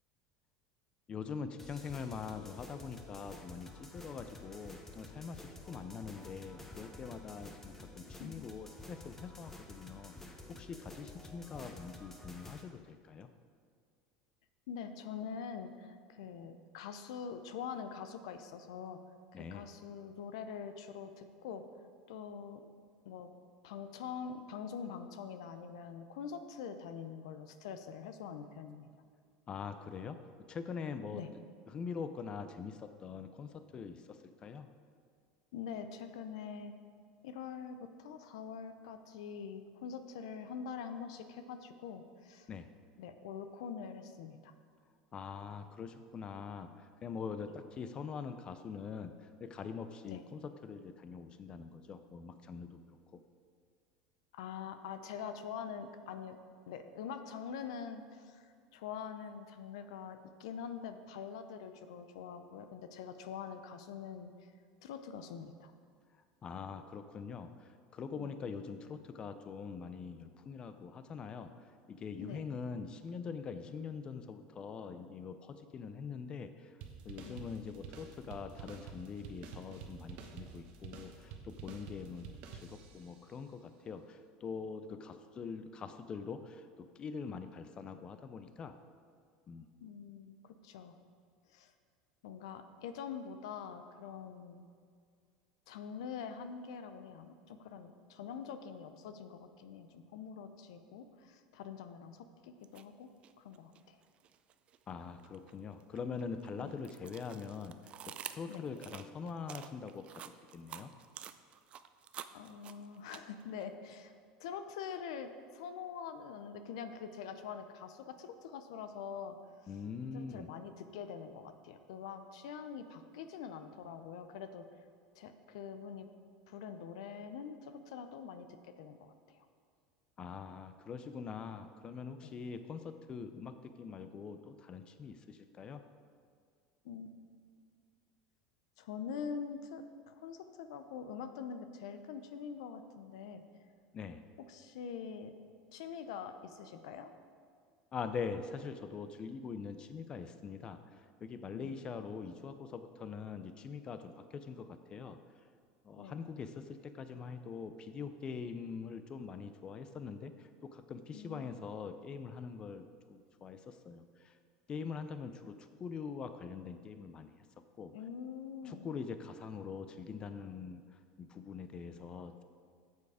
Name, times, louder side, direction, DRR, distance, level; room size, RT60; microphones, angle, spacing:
voice 1, 1.1-13.3 19.3-19.6 29.5-30.2 30.5-31.2 31.7-34.7 42.5-42.7 45.1-53.2 66.4-76.8 77.0-88.8 89.5-89.7 104.9-107.8 108.1-110.9 119.7-120.5 130.2-135.8 143.9-144.2 147.9-155.2 155.8-164.4 164.7-167.4 167.8-167.9 168.6-172.4, left 5 dB, 30° left, 9 dB, 0.5 m, -44 dB
sound 1, 1.6-12.6, left 2 dB, 10° left, 1.1 m, -51 dB
voice 2, 14.7-19.0 19.3-21.6 22.1-22.7 23.0-23.3 23.6-28.9 31.1-31.3 35.5-36.7 37.2-42.5 43.0-44.5 50.1-50.2 54.3-56.4 56.7-64.5 64.8-65.7 68.2-68.3 72.2-72.5 77.2-77.4 89.8-91.0 91.5-91.7 92.2-94.7 95.7-103.1 103.4-104.0 106.6-106.7 108.5-108.6 112.3-114.1 114.4-119.4 120.1-124.6 125.1-126.1 126.5-129.5 132.2-132.3 136.8-137.1 138.8-143.4 144.5-145.3 145.7-147.1 151.5-151.8 156.0-156.3 161.1-161.6 167.9-168.9, left 7 dB, 80° left, 9 dB, 0.6 m, -44 dB
sound 2, 76.8-83.2, right 6 dB, 60° right, 1.0 m, -49 dB
sound 3, 102.6-102.8 103.2-104.8 105.2-113.6, right 9 dB, 40° right, 0.4 m, -49 dB
8.3 x 7.0 x 4.9 m, 2.1 s
supercardioid pair, 110°, 3 cm